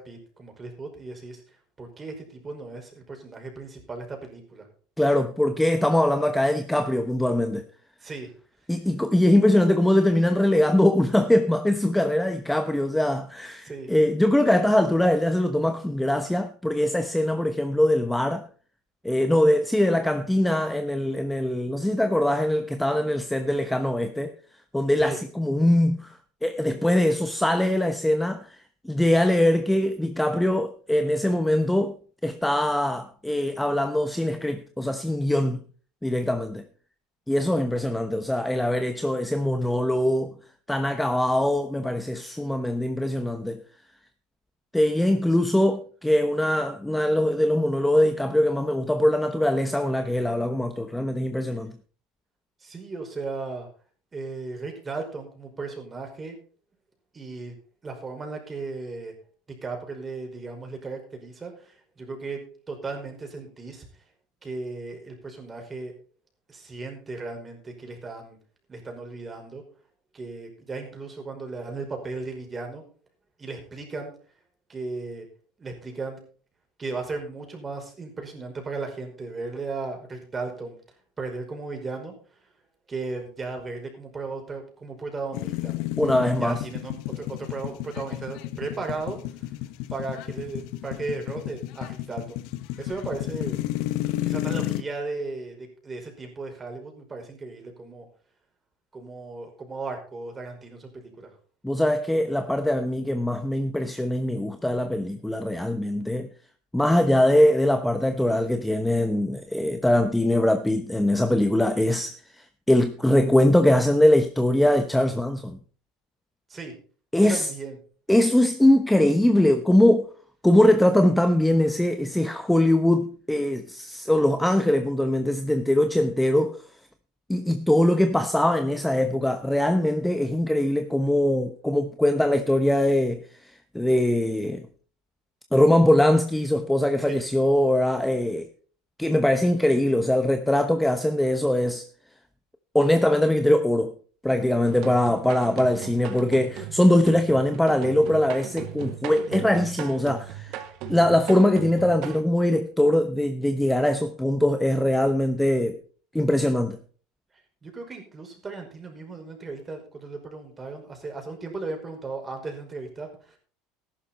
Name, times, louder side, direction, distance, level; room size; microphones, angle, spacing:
voice 1, 0.0-1.4 1.8-4.7 8.0-8.3 13.6-13.9 25.0-25.2 52.6-53.7 54.1-56.3 57.1-57.5 57.8-59.1 59.6-62.4 62.7-63.8 64.4-65.9 66.5-68.4 68.7-69.6 70.1-72.8 73.4-74.1 74.7-75.3 75.6-76.2 76.8-80.8 81.2-82.1 82.9-85.7 86.4-89.2 89.9-92.4 92.8-93.6 94.2-98.1 98.9-101.3 116.5-116.7 117.3-117.8 137.0-137.2 157.6-163.4, right 3 dB, 20° right, 5.1 m, -36 dB
voice 2, 5.0-7.6 8.7-18.4 19.0-24.3 24.7-28.5 28.8-32.0 32.2-35.6 36.0-36.6 37.3-40.3 40.7-43.6 44.7-51.8 86.0-86.6 101.6-106.3 106.7-115.6 117.1-117.5 118.1-120.1 120.4-126.6 127.3-133.2 133.7-134.7 135.5-138.5 139.0-141.8 142.7-143.9 144.2-150.6 150.9-155.8 156.1-156.8, left 1 dB, 5° left, 1.0 m, -22 dB
sound 1, 85.3-94.8, left 15 dB, 65° left, 1.3 m, -32 dB
sound 2, 144.7-152.2, right 9 dB, 55° right, 2.3 m, -37 dB
14.0 x 11.5 x 4.3 m
supercardioid pair, 135°, 0 cm